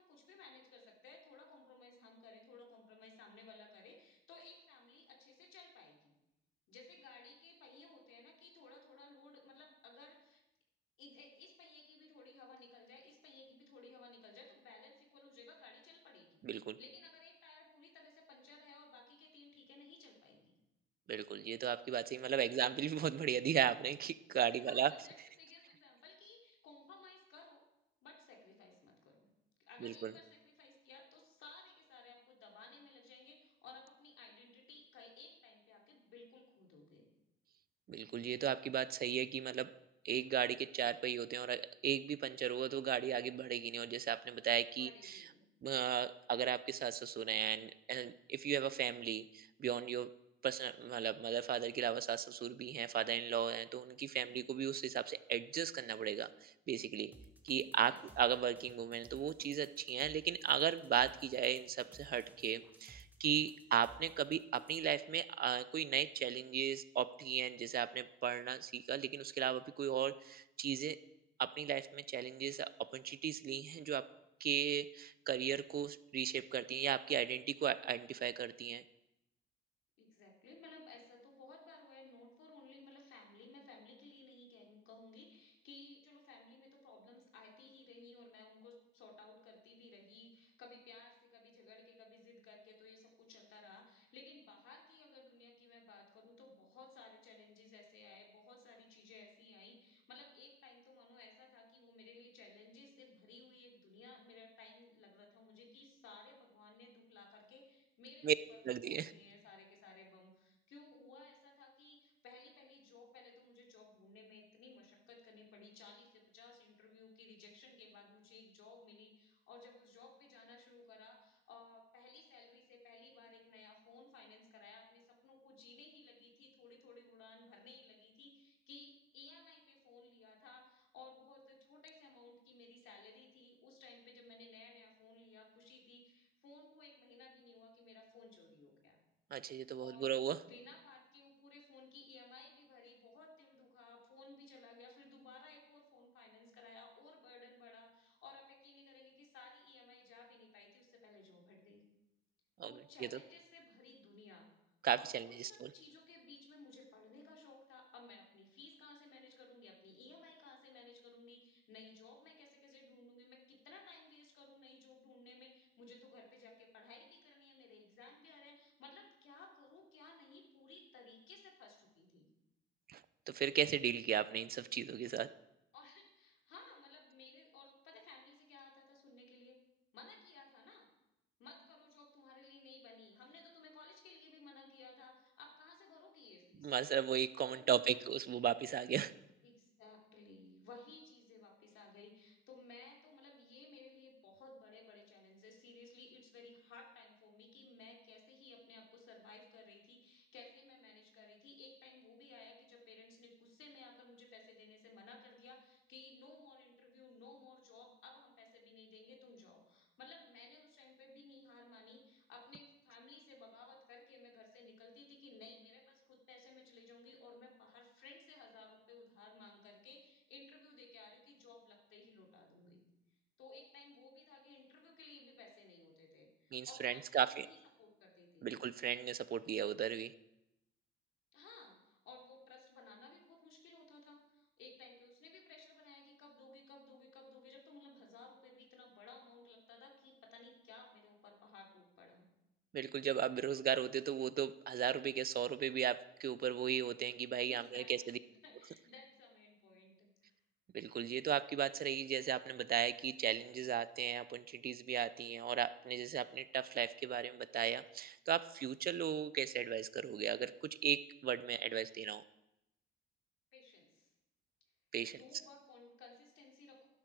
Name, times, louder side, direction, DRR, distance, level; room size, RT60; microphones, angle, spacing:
voice 1, 0.0-6.1 6.7-10.4 11.0-20.5 22.5-22.6 24.5-27.6 28.0-29.3 29.6-37.1 44.8-45.5 54.1-54.4 57.5-58.0 80.0-139.0 139.8-140.1 140.4-151.8 152.6-154.5 154.9-172.3 175.7-179.6 179.9-180.9 181.4-186.7 187.5-188.0 189.4-222.8 223.4-228.5 231.3-242.3 247.4-250.4 263.5-264.1 265.1-266.9, left 3 dB, 85° left, 0 dB, 3.2 m, -58 dB
voice 2, 16.4-16.8 21.1-24.9 29.8-30.1 37.9-39.7 40.0-45.2 45.6-50.1 50.4-57.1 57.4-71.0 71.4-74.1 74.4-78.8 108.2-108.3 108.6-109.1 139.3-140.4 152.6-152.7 153.0-153.1 154.8-155.2 155.6-155.7 172.9-173.0 173.3-175.3 186.6-189.1 226.5-227.5 228.4-230.1 242.7-248.2 250.7-260.5 260.8-262.2 264.9-265.2, right 9 dB, 50° right, 17 dB, 0.6 m, -36 dB
sound 1, 57.1-64.8, right 2 dB, 10° right, 1.4 m, -60 dB
11.5 x 11.5 x 4.8 m, 0.87 s
cardioid pair, 90°, 20 cm